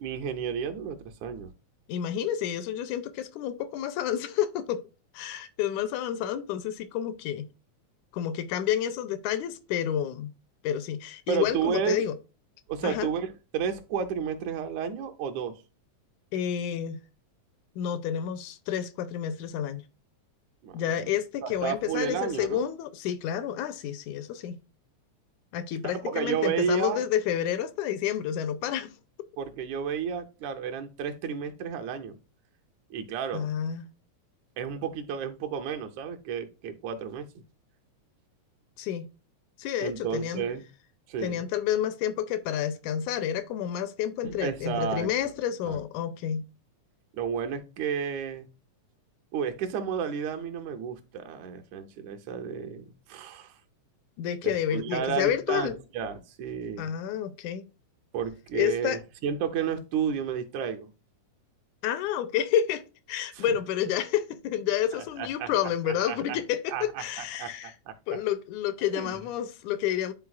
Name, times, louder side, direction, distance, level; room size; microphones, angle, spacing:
voice 1, 0.0-1.5 11.3-12.0 12.7-15.6 20.6-21.1 21.4-22.7 25.8-27.0 29.4-32.2 32.9-33.5 34.6-37.3 39.8-40.6 41.1-41.4 44.2-45.1 45.7-45.8 47.1-48.5 49.3-53.5 54.4-56.9 58.1-60.9 63.3-63.6 64.9-65.5 66.1-66.4 66.7-67.5 67.9-68.0 68.9-69.2, right 7 dB, 80° right, 2.1 m, -32 dB
voice 2, 1.9-4.8 5.1-7.5 8.1-10.3 10.6-12.2 12.8-13.1 16.3-17.0 17.8-19.8 20.7-24.6 25.5-28.9 33.3-33.9 38.8-39.1 39.6-40.4 41.2-46.5 54.2-55.8 56.8-57.6 58.5-59.0 61.8-67.7 68.1-70.1, left 10 dB, 85° left, 2.0 m, -29 dB
10.5 x 3.9 x 2.3 m
omnidirectional pair, 3.4 m